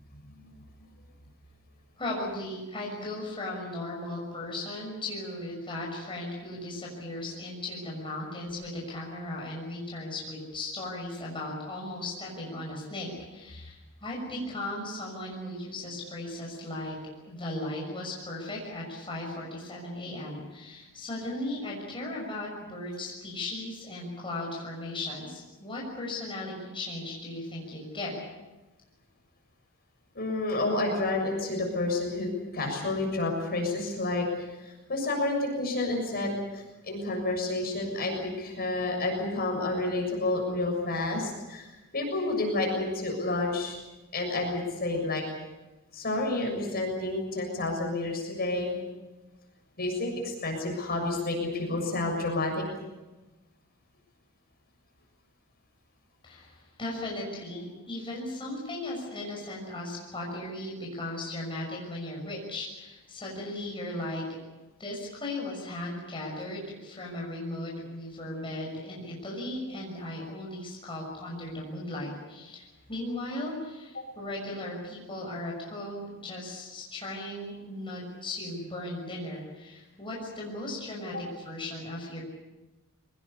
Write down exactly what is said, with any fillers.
Probably I'd go from normal person to that friend who disappears into the mountains with a camera and returns with stories about almost stepping on a snake. I'd become someone who uses phrases like the light was perfect at five forty-seven a m. Suddenly, I'd care about bird species and cloud formations. What personality change do you think you'd get? Mm, oh, I'd run into the person who casually dropped phrases like "my summer technician" and said in conversation. I'd, beca- I'd become unrelatable real fast. People would invite me to lunch, and I would say like, "Sorry, I'm descending ten thousand meters today." Do you think expensive hobbies make people sound dramatic? Definitely. Even something as innocent as pottery becomes dramatic when you're rich. Suddenly, you're like, this clay was hand gathered from a remote riverbed in Italy, and I only sculpt under the moonlight. Meanwhile, regular people are at home just trying not to burn dinner. What's the most dramatic version of your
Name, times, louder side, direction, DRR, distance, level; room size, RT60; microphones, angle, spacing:
voice 1, 2.0-17.0 17.3-28.1 56.2-64.2 64.8-82.2, left 1 dB, 25° left, -3 dB, 6.3 m, -37 dB
voice 2, 30.2-43.8 44.1-45.2 45.9-48.8 49.8-52.6 73.9-74.0, left 2 dB, 45° left, 1 dB, 7.1 m, -30 dB
24.0 x 20.0 x 8.5 m, 1.1 s
head